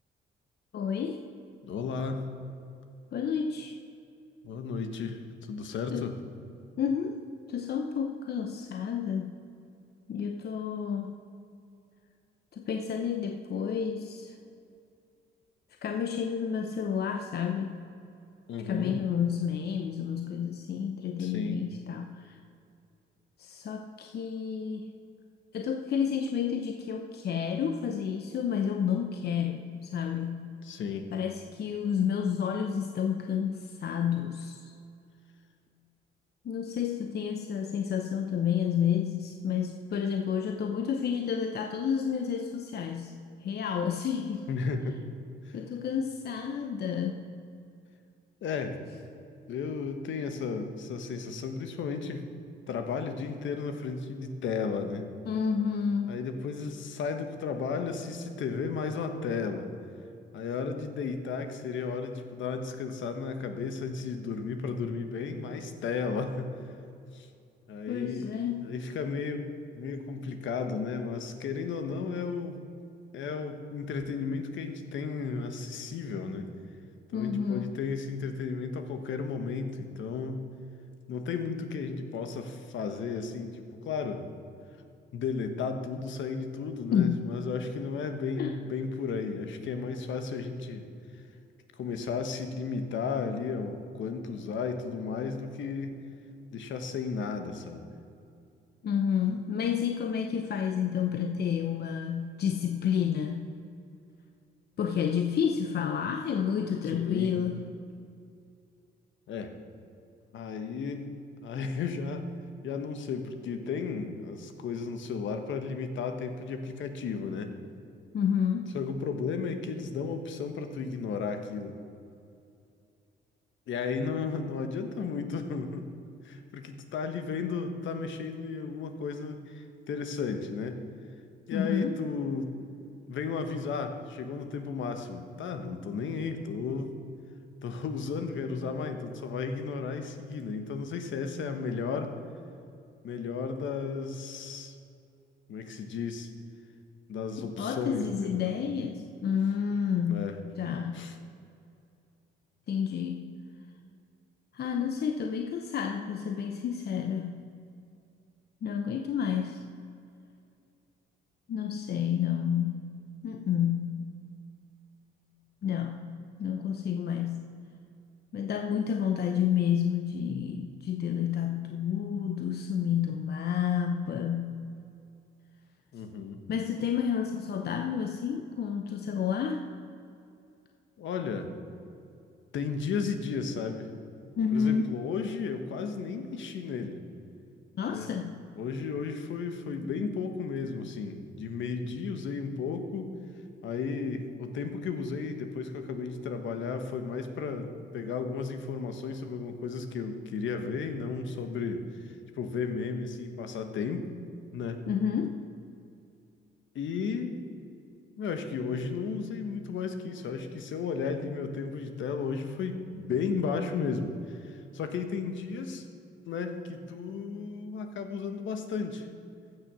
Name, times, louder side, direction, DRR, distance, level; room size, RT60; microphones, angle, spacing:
voice 1, 0.7-1.2 3.1-3.8 5.9-6.1 6.8-7.2 7.5-9.4 10.1-11.2 12.5-14.3 15.8-17.8 18.7-22.4 23.4-24.9 25.5-30.5 31.1-34.8 36.4-43.1 43.4-44.5 45.5-47.2 55.3-56.1 67.9-68.7 77.1-77.7 86.9-87.2 88.4-88.6 98.8-103.5 104.8-107.6 118.1-118.7 131.5-132.0 147.4-151.1 152.7-153.3 154.5-157.4 158.6-159.6 161.5-162.9 163.2-164.0 165.6-166.1 166.4-167.5 168.3-174.6 176.5-179.7 184.4-185.0 187.8-188.4 204.9-205.5, left 7 dB, 55° left, 5 dB, 0.7 m, -30 dB
voice 2, 1.6-2.3 4.4-6.1 18.5-19.0 21.2-21.6 30.6-31.1 44.5-45.0 45.4-45.6 48.4-48.8 49.5-52.2 52.7-55.1 56.1-59.7 60.3-66.7 67.1-67.3 67.7-68.3 68.6-69.5 69.7-72.6 73.1-76.5 77.1-80.5 81.1-84.2 85.1-90.9 91.8-96.0 96.5-97.9 106.9-107.4 109.3-109.5 110.3-111.1 111.4-112.3 112.6-117.5 118.7-121.8 123.7-125.9 126.2-130.8 131.5-132.5 133.1-136.9 137.6-142.2 143.0-144.7 145.5-146.3 147.1-148.5 150.1-150.4 150.9-151.1 175.9-176.4 181.0-181.5 182.5-183.9 184.5-187.0 187.9-188.1 188.5-193.1 193.6-204.1 204.5-204.8 206.7-207.4 208.2-215.9 216.3-219.1, left 5 dB, 70° left, 7 dB, 1.2 m, -34 dB
15.0 x 6.6 x 6.1 m, 2.5 s
cardioid pair, 90°, 20 cm